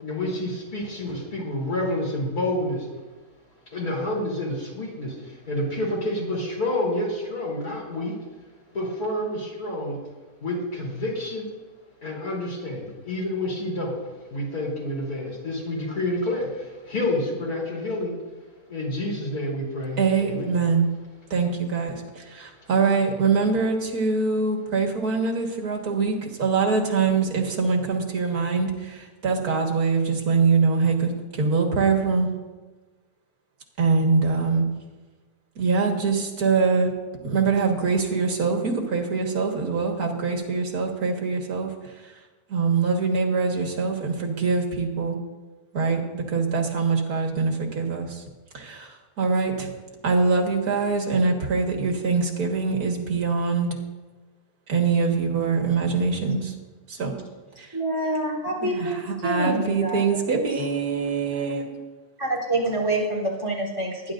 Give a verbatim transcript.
And when she speaks, she will speak with reverence and boldness, and the humbleness and the sweetness, and the purification, but strong, yes, strong, not weak, but firm and strong, with conviction and understanding. Even when she don't, we thank you in advance. This we decree and declare. Healing, supernatural healing. In Jesus' name we pray. Amen. Amen. Thank you, guys. All right, remember to pray for one another throughout the week. It's a lot of the times, if someone comes to your mind, that's God's way of just letting you know, hey, give a little prayer for them. And um, yeah, just uh, remember to have grace for yourself. You could pray for yourself as well. Have grace for yourself. Pray for yourself. Um, love your neighbor as yourself and forgive people, right? Because that's how much God is going to forgive us. All right. I love you guys, and I pray that your Thanksgiving is beyond any of your imaginations. So, yeah, happy Thanksgiving. Happy Thanksgiving. Kind of taken away from the point of Thanksgiving.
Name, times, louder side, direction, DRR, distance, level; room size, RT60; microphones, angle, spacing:
voice 1, 0.0-2.9 3.7-8.2 8.7-10.0 10.4-11.5 12.0-14.0 14.3-18.2 18.7-20.5, left 1 dB, 80° left, -3 dB, 4.0 m, -28 dB
voice 2, 20.0-20.9 21.3-32.3 33.8-34.7 35.6-36.9 37.2-41.7 42.5-45.2 45.7-48.2 48.5-49.7 50.0-53.8 54.7-56.5 56.9-57.2 57.6-57.7 58.6-61.8, right 4 dB, 80° right, 0 dB, 2.2 m, -23 dB
voice 3, 57.7-60.5 62.2-64.1, right 1 dB, 15° right, -3 dB, 3.5 m, -27 dB
21.0 x 10.5 x 2.6 m, 1.3 s
omnidirectional pair, 1.6 m